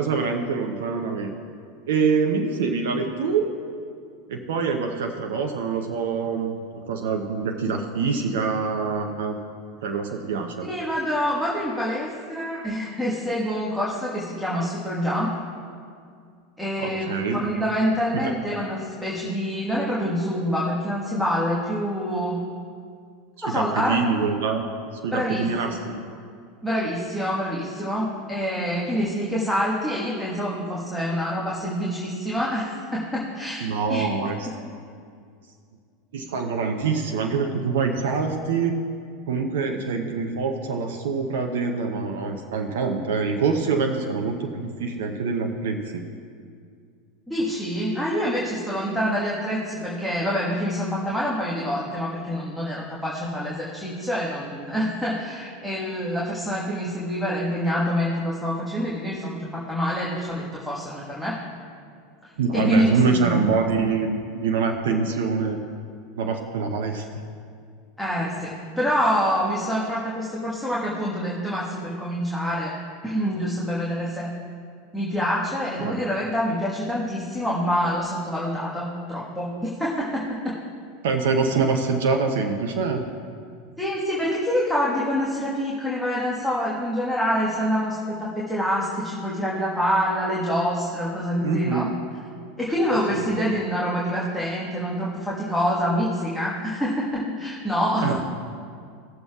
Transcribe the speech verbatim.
Cosa veramente lontana da me. E mi dicevi, la lettura e poi hai qualche altra cosa, non lo so, qualcosa di attività fisica, cioè cosa ti piace? Sì, vado, vado in palestra e seguo un corso che si chiama Super Jump Ok, e fondamentalmente è una specie di... non è proprio Zumba perché non si balla, è più... non lo sui so, ar- tappetini, quella- sui tappetini bravissimo, elastici. bravissimo, bravissimo. E quindi sì, che salti e io pensavo che fosse una roba semplicissima. No, è ti stanca tantissimo, anche perché tu poi salti, comunque cioè, imprimi forza là sopra, devi andare, no, no, no, è stancante. eh. I corsi ho letto siano molto più difficili anche degli attrezzi. Dici? Ah, io invece sto lontana dagli attrezzi perché, vabbè, perché mi sono fatta male un paio di volte, ma perché non, non ero capace a fare l'esercizio e, non... e la persona che mi seguiva era impegnata mentre lo stavo facendo e quindi mi sono fatta male e perciò ho detto forse non è per me. No, E vabbè, quindi mi comunque c'era un po' di, di non attenzione da parte della palestra. Eh sì, però mi sono fatta questo corso qua che appunto ho detto, ma sì, per cominciare, giusto per vedere se mi piace, e devo dire la verità, mi piace tantissimo, ma l'ho sottovalutato troppo. Pensa che fosse una passeggiata semplice? eh? Sì, sì, perché ti ricordi quando si era piccoli, vabbè, non so, in generale si andavano su quei tappeti elastici, poi tiravi la palla, le giostre o cose così, Mhm. no? E quindi avevo questa idea di una roba divertente, non troppo faticosa, mizzica. No. Eh,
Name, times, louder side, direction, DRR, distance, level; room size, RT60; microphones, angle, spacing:
voice 1, 0.0-1.3 1.9-3.5 4.3-9.4 9.8-10.7 16.8-17.4 18.2-18.3 23.5-24.6 25.0-25.9 33.6-34.5 36.1-38.8 39.3-46.0 62.4-65.6 66.2-67.1 75.8-76.0 81.0-83.0 91.4-91.9 93.1-93.2 98.0-98.2, right 5 dB, 65° right, 3 dB, 0.7 m, -25 dB
voice 2, 10.6-15.3 16.6-22.4 23.4-24.0 25.1-25.8 26.6-34.1 47.3-61.4 62.2-63.3 68.0-72.7 73.0-74.3 74.9-80.5 83.8-91.9 92.6-98.2, equal, 5° left, -6 dB, 1.5 m, -26 dB
18.0 x 7.0 x 2.4 m, 2.2 s
figure-of-eight pair, 80°, 0 cm